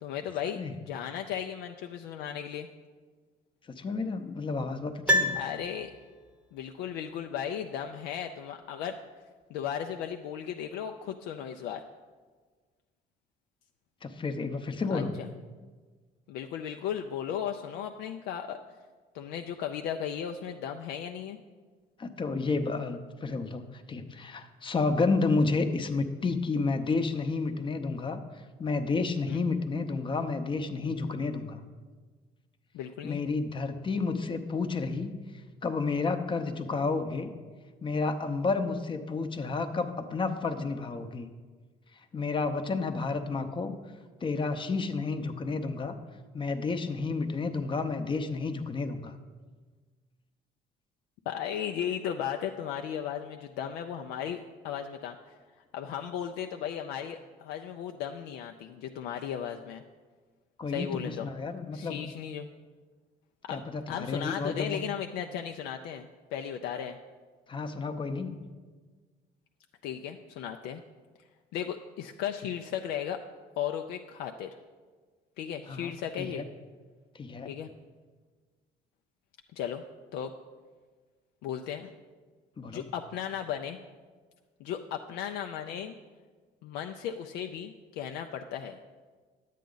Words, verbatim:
तुम्हें तो भाई सच में। जाना चाहिए मंचो पे सुनाने के लिए। सच में मेरा मतलब आवाज बहुत अच्छी है। अरे बिल्कुल बिल्कुल भाई, दम है तुम अगर दोबारा से भली बोल के देख लो, खुद सुनो इस बार। जब फिर एक बार फिर से बोलूं। अच्छा, बिल्कुल बिल्कुल बोलो और सुनो अपने का। तुमने जो कविता कही है उसमें दम है या नहीं है? तो ये ब- फिर से बोलता हूँ, ठीक है। सौगंध मुझे इस मिट्टी की, मैं देश नहीं मिटने दूंगा। मैं देश नहीं हम्म। मिटने दूंगा, मैं देश नहीं झुकने दूंगा। बिल्कुल नहीं। मेरी धरती मुझसे पूछ रही, कब मेरा कर्ज चुकाओगे। मेरा अंबर मुझसे पूछ रहा, कब अपना फर्ज निभाओगे। मेरा वचन है भारत माँ को, तेरा शीश नहीं झुकने दूंगा। मैं देश नहीं मिटने दूंगा, मैं देश नहीं झुकने दूंगा। भाई यही तो बात है, तुम्हारी आवाज में जो दम है वो हमारी आवाज में कहाँ। अब हम बोलते तो भाई हमारी आवाज में वो दम नहीं आती जो तुम्हारी आवाज में है। कोई नहीं, सही तुम बोले भी तो। सुनाओ यार, मतलब शीश नहीं जो। क्या अब पता हम तुम्हारे में भी सुना तो बहुत दे, दम हो। लेकिन हम इतने अच्छा नहीं सुनाते हैं, पहली बता रहे हैं। हाँ सुनाओ, कोई नहीं। ठीक है सुनाते हैं। देखो, इसका शीर्षक रहेगा औरों के खातिर। ठीक है, हाँ हाँ, शीर्षक है ठीक है। ये। ठीक है। ठीक है, चलो तो बोलते हैं। जो बोलो। अपना ना बने, जो अपना ना माने, मन से उसे भी कहना पड़ता है।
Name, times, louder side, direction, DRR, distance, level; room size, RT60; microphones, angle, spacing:
voice 1, 0.0-2.7 5.3-5.9 6.5-9.0 9.5-11.8 14.9-15.3 16.3-18.6 19.1-21.4 29.2-29.4 32.7-33.2 51.3-55.2 55.7-59.8 60.7-61.3 61.7-62.5 63.4-67.0 69.8-70.8 71.5-73.2 73.6-74.5 75.4-76.4 77.4-77.7 79.5-79.8 80.1-80.3 81.4-81.9 82.7-83.8 84.6-86.0 86.6-88.8, left 9 dB, 90° left, 4 dB, 0.4 m, -36 dB
voice 2, 3.7-5.4 14.0-15.1 22.0-28.2 28.6-31.6 33.0-35.1 35.6-37.3 37.8-41.3 42.1-43.7 44.2-45.9 46.3-49.1 60.6-62.1 63.5-64.8 67.5-68.3 75.7-75.9 76.2-76.5 77.1-77.5 82.6-82.9, left 4 dB, 30° left, 8 dB, 0.7 m, -31 dB
Piano, 5.1-6.3 6.6-6.7, left 1 dB, 5° right, 0.8 m, -28 dB
10.5 x 8.3 x 3.9 m, 1.4 s
cardioid pair, 110°, 17 cm